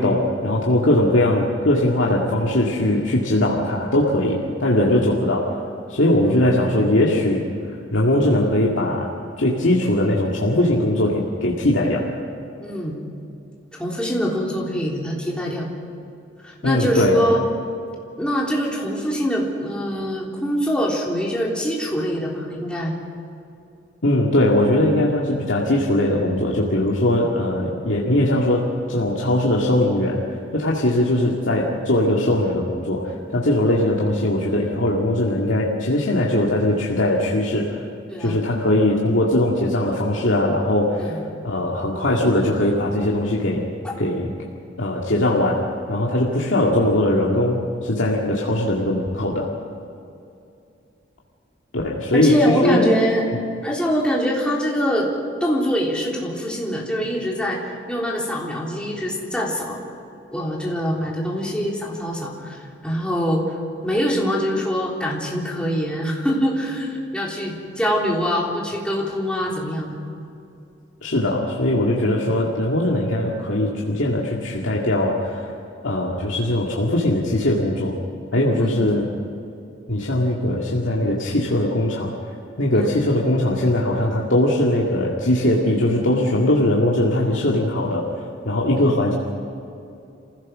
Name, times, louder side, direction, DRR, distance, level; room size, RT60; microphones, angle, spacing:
voice 1, 0.0-5.6 5.9-7.4 7.9-9.1 9.4-12.1 16.6-17.2 24.0-30.2 30.5-37.8 38.2-43.6 44.0-44.3 44.8-45.6 45.9-49.5 51.8-52.8 71.0-75.5 75.8-77.9 78.3-79.1 79.9-82.1 82.6-88.1 88.5-89.2, left 1 dB, 80° left, -3 dB, 2.1 m, -20 dB
voice 2, 12.6-13.0 13.8-15.7 16.4-17.4 18.2-22.9 38.1-38.4 41.0-41.3 52.1-53.2 53.6-55.1 55.4-59.9 60.3-63.4 63.8-70.0 78.6-78.9 82.7-82.9 88.7-88.9, equal, 5° left, -4 dB, 3.6 m, -24 dB
28.0 x 16.0 x 6.3 m, 2.6 s
head